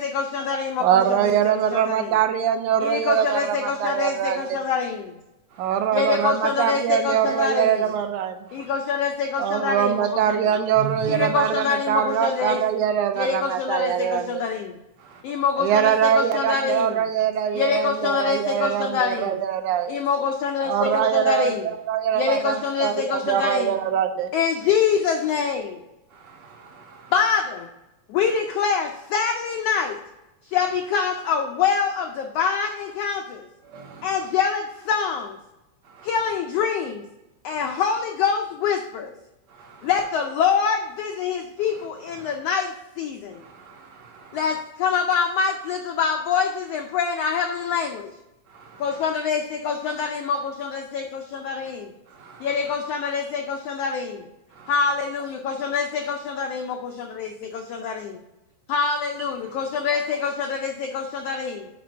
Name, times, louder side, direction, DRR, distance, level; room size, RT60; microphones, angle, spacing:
voice 1, 0.0-2.1 2.8-5.1 5.9-7.8 8.5-10.5 11.1-12.6 13.2-14.8 15.2-17.0 17.5-19.4 19.9-21.7 22.2-23.7 24.3-25.8 27.1-27.7 28.1-30.0 30.4-33.4 34.0-35.4 36.0-37.1 37.4-39.1 39.8-43.4 44.3-48.1 48.8-51.9 52.4-54.2 54.7-58.2 58.7-61.7, left 6 dB, 80° left, 3 dB, 1.4 m, -25 dB
voice 2, 0.8-4.6 5.6-8.3 9.4-14.4 15.6-19.9 20.7-24.3, right 9 dB, 80° right, 7 dB, 2.1 m, -23 dB
voice 3, 5.5-5.9 8.5-8.7 10.7-11.3 15.0-15.2 26.1-27.1 33.6-34.3 35.8-36.2 37.5-37.7 39.5-39.9 41.7-42.4 43.3-44.6 48.5-49.1 51.6-51.7 52.2-52.7 54.5-54.7, right 5 dB, 65° right, 0 dB, 2.1 m, -40 dB
5.8 x 4.6 x 5.0 m, 0.94 s
omnidirectional pair, 3.5 m